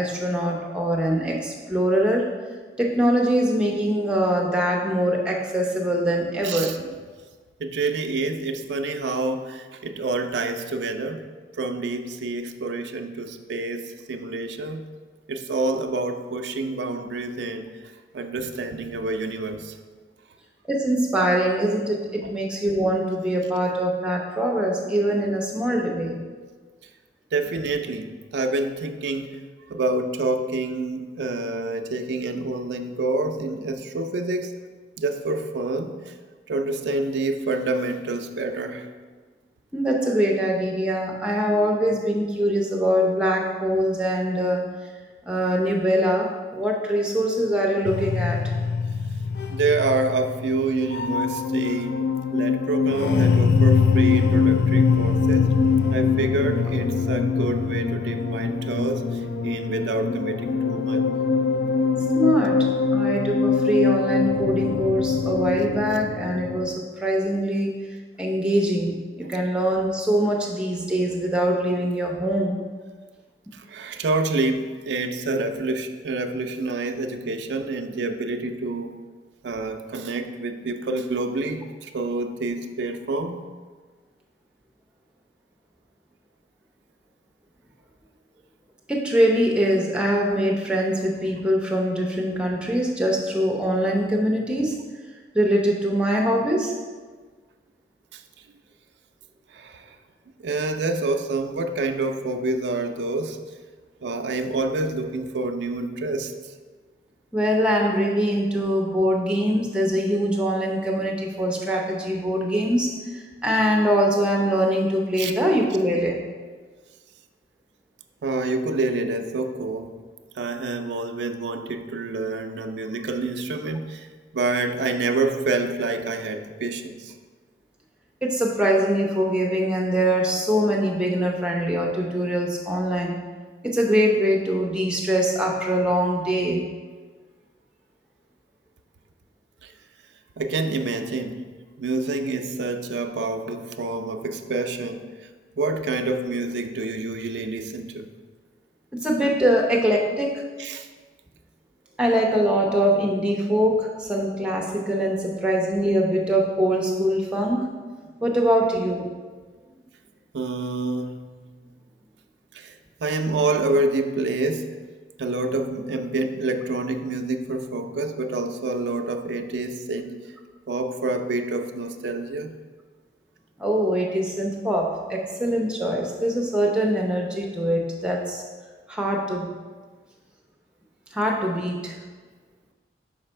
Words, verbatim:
astronaut or an explorer, technology is making uh, that more accessible than ever. It really is. It's funny how it all ties together from deep sea exploration to space simulation. It's all about pushing boundaries and understanding our universe. It's inspiring, isn't it? It makes you want to be a part of that progress, even in a small way. Definitely. I've been thinking about talking, uh, taking an online course in astrophysics just for fun to understand the fundamentals better. That's a great idea. I have always been curious about black holes and uh, uh, nebula. What resources are you looking at? There are a few university-led programs that offer free introductory courses. I figured it's a good way to dip my toes in without committing too much. Smart. I took a free online coding course a while back and it was surprisingly engaging. You can learn so much these days without leaving your home. Totally, it's a revolution, revolutionized education and the ability to uh, connect with people globally through this platform. It really is. I have made friends with people from different countries just through online communities related to my hobbies. Yeah, that's awesome. What kind of hobbies are those? Uh, I am always looking for new interests. Well, I'm really into board games. There's a huge online community for strategy board games, and also I'm learning to play the ukulele. Uh, ukulele, that's so cool. I have always wanted to learn a musical instrument, but I never felt like I had the patience. It's surprisingly forgiving, and there are so many beginner friendly tutorials online. It's a great way to de stress after a long day. I can imagine. Music is such a powerful form of expression. What kind of music do you usually listen to? It's a bit uh, eclectic. I like a lot of indie folk, some classical, and surprisingly a bit of old school funk. What about you? Uh, I am all over the place. A lot of ambient electronic music for focus, but also a lot of eighties synth pop for a bit of nostalgia. Oh, it is synth pop. Excellent choice. There's a certain energy to it that's hard to hard to beat.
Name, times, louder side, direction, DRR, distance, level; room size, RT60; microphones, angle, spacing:
voice 1, 0.0-2.4 2.8-6.8 20.7-26.2 39.7-44.7 45.3-48.4 62.1-67.7 68.2-72.6 88.9-94.8 95.3-96.7 107.3-116.2 128.2-133.2 133.6-136.6 148.9-150.4 152.0-157.8 158.2-159.1 173.6-178.4 178.9-179.5 181.1-181.9, equal, 5° right, -1 dB, 0.6 m, -23 dB
voice 2, 6.4-6.9 7.6-11.3 11.5-14.9 15.3-19.8 22.2-22.3 27.3-34.5 35.0-36.1 36.5-38.9 49.5-52.0 52.3-55.5 55.9-61.0 73.5-79.0 79.4-83.5 98.1-98.2 99.5-100.0 100.4-103.4 104.0-106.5 115.2-115.3 118.2-120.0 120.4-124.1 124.3-127.1 139.6-139.7 140.4-141.4 141.8-145.3 145.6-148.1 150.6-150.9 160.3-161.2 162.5-164.8 165.2-170.2 170.7-172.6, right 2 dB, 80° right, 7 dB, 0.4 m, -27 dB
sound 1, 47.9-66.7, left 5 dB, 65° left, 0.3 m, -23 dB
5.8 x 4.0 x 4.4 m, 1.4 s
head